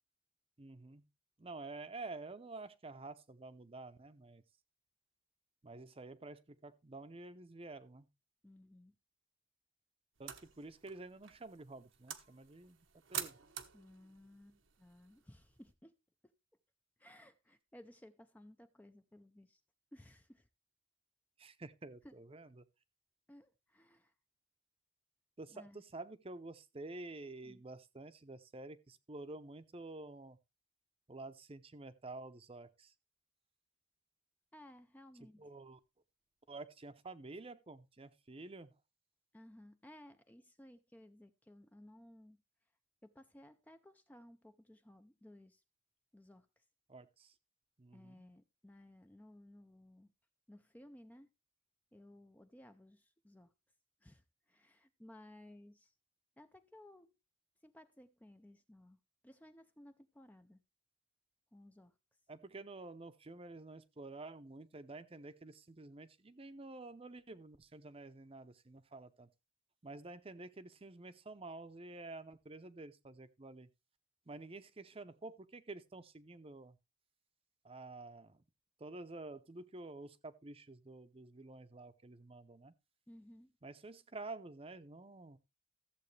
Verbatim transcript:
Uhum. Não, é, é, eu não acho que a raça vai mudar, né? Mas, mas isso aí é para explicar de onde eles vieram, né? Uhum. Tanto que por isso que eles ainda não chamam de hobbit, né? Chama de, de tartaruga. Hum, tá. Eu deixei passar muita coisa, pelo visto. Tô vendo? Tu, sa- tu É. sabe que eu gostei bastante da série, que explorou muito o lado sentimental dos orcs. É, realmente. Tipo, o orc tinha família, pô, tinha filho. Aham. É, isso aí que eu ia dizer, que eu, eu não. Eu passei até a gostar um pouco dos, hob- dos, dos orcs. Orcs. Uhum. É, na, no, no, no filme, né? Eu odiava os, os orcs. Mas até que eu simpatizei com eles, não. Principalmente na segunda temporada, com os orcs. É porque no, no filme eles não exploraram muito, aí dá a entender que eles simplesmente. E nem no, no livro, no Senhor dos Anéis, nem nada assim, não fala tanto. Mas dá a entender que eles simplesmente são maus e é a natureza deles fazer aquilo ali. Mas ninguém se questiona, pô, por que que eles estão seguindo a, todas a, tudo que o- os caprichos do- dos vilões lá, o que eles mandam, né? Uhum. Mas são escravos, né? Eles não.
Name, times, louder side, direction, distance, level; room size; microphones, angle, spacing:
voice 1, 0.6-1.0 1.4-4.4 5.6-8.1 10.2-12.8 13.1-13.4 21.4-22.6 25.4-30.4 31.1-32.9 35.2-35.8 36.5-38.8 46.9-47.3 47.8-48.3 62.3-69.3 69.8-73.7 74.3-76.8 77.6-78.4 78.8-82.7 83.6-85.4, right 2 dB, 30° right, 0.7 m, -50 dB
voice 2, 8.4-9.0 13.7-15.9 16.2-16.3 17.0-19.6 19.9-20.5 22.0-22.1 23.3-24.1 25.5-25.8 27.4-27.6 34.5-35.4 39.3-42.4 43.0-45.6 46.1-46.6 47.9-50.1 50.5-51.3 51.9-53.5 54.0-55.9 56.4-57.1 57.6-60.6 61.5-62.0 83.1-83.5, left 1 dB, 10° left, 0.4 m, -59 dB
sound 1, 10.2-15.7, right 10 dB, 85° right, 1.1 m, -49 dB
14.0 x 7.6 x 3.2 m
head